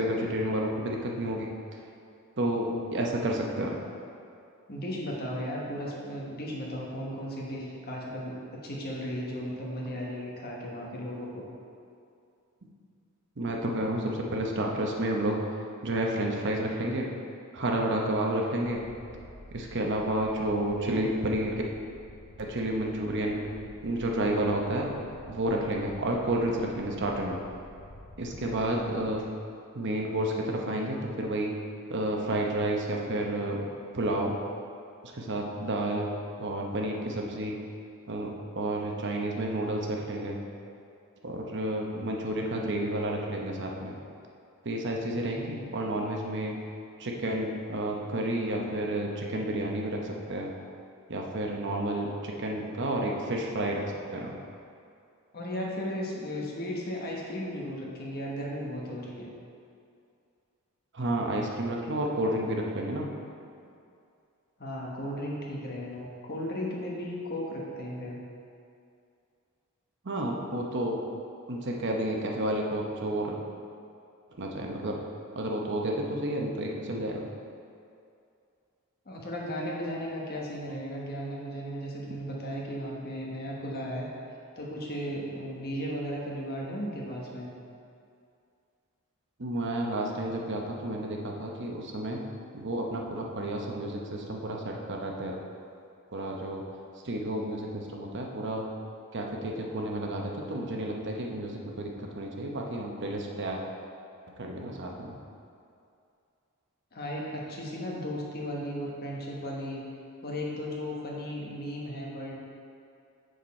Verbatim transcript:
Vegetarian वालों को भी दिक्कत नहीं होगी। तो ऐसा कर सकते हो। डिश बताओ यार, पूरा डिश बताओ, कौन कौन सी डिश आजकल अच्छी चल रही है जो मतलब मजे आ जाएंगे खा के वहाँ के लोगों को। मैं तो कह रहा हूँ सबसे पहले स्टार्टर्स में हम लोग जो है फ्रेंच फ्राइज रख लेंगे, हरा भरा कबाब रख लेंगे। इसके अलावा जो चिली पनीर या चिली मंचूरियन जो ड्राई वाला होता है वो रख लेंगे, और कोल्ड ड्रिंक्स रख लेंगे स्टार्टर में। इसके बाद मेन कोर्स की तरफ आएंगे तो फिर वही फ्राइड राइस या फिर अ, पुलाव, उसके साथ दाल और पनीर की सब्ज़ी, और चाइनीज़ में नूडल्स रख लेंगे, और मंचूरियन का ग्रेवी वाला रख लेंगे साथ में। तो ये सारी चीज़ें रहेंगी। और नॉन वेज में चिकन करी या फिर चिकन बिरयानी भी रख सकते हैं, या फिर नॉर्मल चिकन का और एक फ़िश फ्राई रख सकते हैं। और यार फिर स्वीट्स में आइसक्रीम जरूर रखेंगे यार, गर्मी बहुत हो रही है। हाँ, आइसक्रीम रख लो और कोल्ड ड्रिंक भी रख लेंगे ना। हाँ कोल्ड ड्रिंक ठीक रहेगा, कोल्ड ड्रिंक में भी कोक रखते हैं फिर। हाँ, वो तो उनसे कह देंगे कैफ़े वाले को जो रखना चाहे, मतलब अगर वो दो दे दे तो सही है, नहीं तो एक भी चल जाएगा। और थोड़ा गाने बजाने का क्या सीन रहेगा, गाने बजाने में जैसे तुमने बताया कि वहाँ पे नया खुला है, तो कुछ डीजे वगैरह का जुगाड़ है उनके पास में। मैं लास्ट टाइम जब गया था तो मैंने देखा था कि उस समय वो अपना पूरा बढ़िया सा म्यूज़िक सिस्टम पूरा सेट कर रहे थे। पूरा जो स्टीरियो म्यूज़िक सिस्टम होता है पूरा कैफ़े के एक एक कोने में लगा देते, तो मुझे नहीं लगता कि म्यूज़िक में कोई दिक्कत होनी चाहिए। बाकी हम प्लेलिस्ट तैयार कर लेंगे साथ में। हाँ एक अच्छी सी ना दोस्ती वाली और फ्रेंडशिप वाली, और एक तो जो फनी मीम है, बर्ड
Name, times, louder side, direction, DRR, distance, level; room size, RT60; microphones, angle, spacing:
voice 1, 0.0-1.5 2.4-3.8 13.4-15.4 15.8-17.1 17.5-18.8 19.5-21.6 22.4-23.4 23.8-24.9 25.3-27.4 28.2-29.2 29.7-31.5 31.9-33.6 33.9-34.3 35.0-36.1 36.4-37.6 38.1-40.4 41.2-44.0 44.6-46.6 47.0-50.5 51.1-53.8 54.1-54.3 60.9-63.1 70.0-71.0 71.5-73.3 74.4-75.0 75.4-77.2 89.4-92.2 92.5-95.4 96.1-96.6 97.0-98.7 99.1-103.6 104.4-105.2, right 1 dB, 55° right, 0 dB, 0.9 m, -30 dB
voice 2, 4.7-11.4 55.3-59.3 64.6-68.2 79.1-84.1 84.6-87.5 106.9-109.9 110.2-112.4, equal, 45° left, -3 dB, 1.3 m, -35 dB
sound 1, 18.7-29.2, left 1 dB, 75° left, 0.9 m, -50 dB
6.5 x 6.4 x 4.3 m, 2.5 s
head